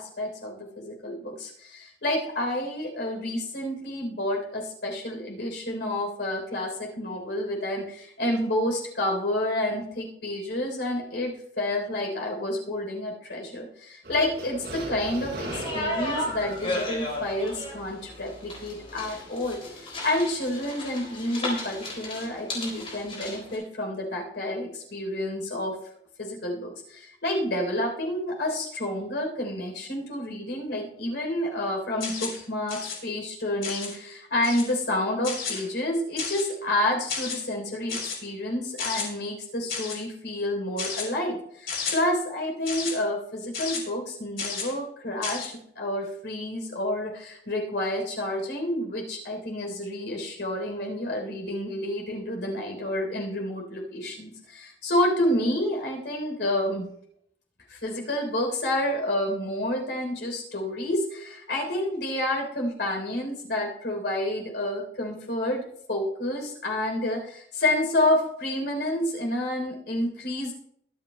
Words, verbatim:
aspects of the physical books. Like I uh, recently bought a special edition of a classic novel with an embossed cover and thick pages, and it felt like I was holding a treasure. Like it's the kind of experience that digital files can't replicate at all. And children and teens in particular, I think you can benefit from the tactile experience of physical books. Like developing a stronger connection to reading, like even uh, from bookmarks, page turning, and the sound of pages, it just adds to the sensory experience and makes the story feel more alive. Plus, I think uh, physical books never crash or freeze or require charging, which I think is reassuring when you are reading late into the night or in remote locations. So, to me, I think. Um, physical books are uh, more than just stories. I think they are companions that provide uh, comfort, focus, and a sense of preeminence in an increased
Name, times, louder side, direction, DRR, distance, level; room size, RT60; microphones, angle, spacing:
voice 1, 0.0-25.7 26.2-56.9 57.7-65.6 65.9-70.5, left 1 dB, 85° left, 1 dB, 3.5 m, -29 dB
sound 1, 14.0-18.2, right 1 dB, 65° right, 5.7 m, -38 dB
sound 2, 15.5-23.6, left 1 dB, 30° left, 4.0 m, -34 dB
sound 3, 32.0-32.4 32.7-33.0 33.6-34.0 34.4-34.7 35.2-35.6 36.2-36.5 37.1-37.4 37.9-38.2 38.8-39.1 39.7-40.0 40.8-41.1 41.7-42.0 42.7-42.9 43.5-43.8 44.4-44.7 45.2-45.5, left 5 dB, 50° left, 3.0 m, -32 dB
22.0 x 9.2 x 2.2 m, 0.70 s
head